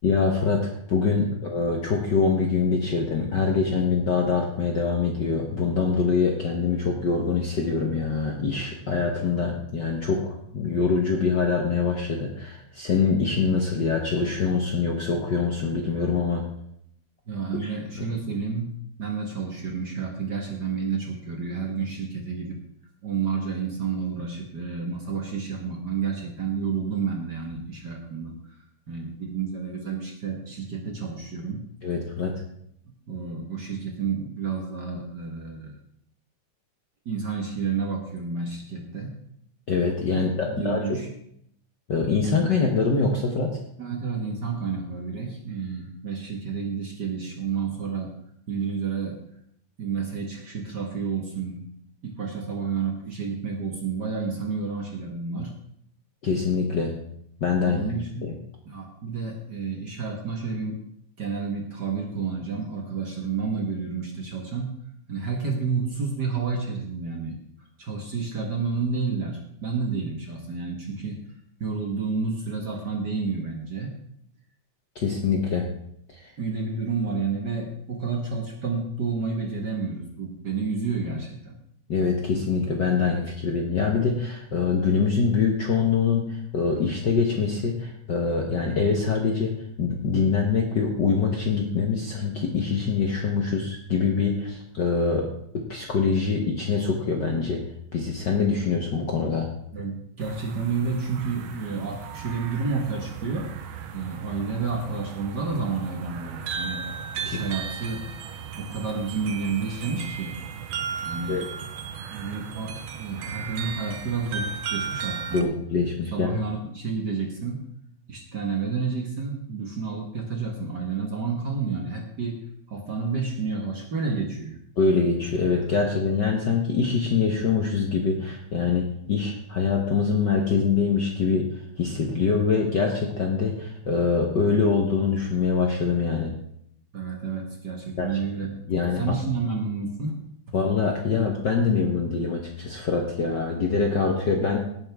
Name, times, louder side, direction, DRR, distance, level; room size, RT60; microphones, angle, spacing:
voice 1, 0.0-16.4 17.5-18.1 31.8-32.3 39.7-41.0 41.9-43.6 56.2-56.9 57.4-57.9 58.2-58.3 74.9-75.7 76.1-76.3 81.9-89.5 89.8-95.3 95.7-97.6 97.9-99.5 111.3-111.4 115.3-116.3 124.8-136.4 138.0-138.1 138.4-139.2 140.5-144.6, left 5 dB, 50° left, 1 dB, 1.3 m, -24 dB
voice 2, 17.3-18.7 19.0-22.6 23.0-28.3 28.9-31.7 33.1-35.7 37.0-39.1 40.1-40.2 40.6-41.1 43.8-48.1 48.5-49.2 49.8-51.6 52.0-55.5 57.7-58.3 58.7-60.8 61.2-64.8 65.1-67.4 67.8-71.2 71.6-73.9 76.4-81.5 99.7-103.5 103.9-106.8 107.2-108.0 108.6-110.4 110.8-111.4 112.1-115.5 116.1-117.6 118.1-124.6 136.9-138.5 139.0-140.1, right 5 dB, 45° right, 1 dB, 1.7 m, -30 dB
sound 1, 100.2-115.4, right 6 dB, 70° right, 2.0 m, -36 dB
18.0 x 9.3 x 3.6 m, 0.71 s
omnidirectional pair, 3.4 m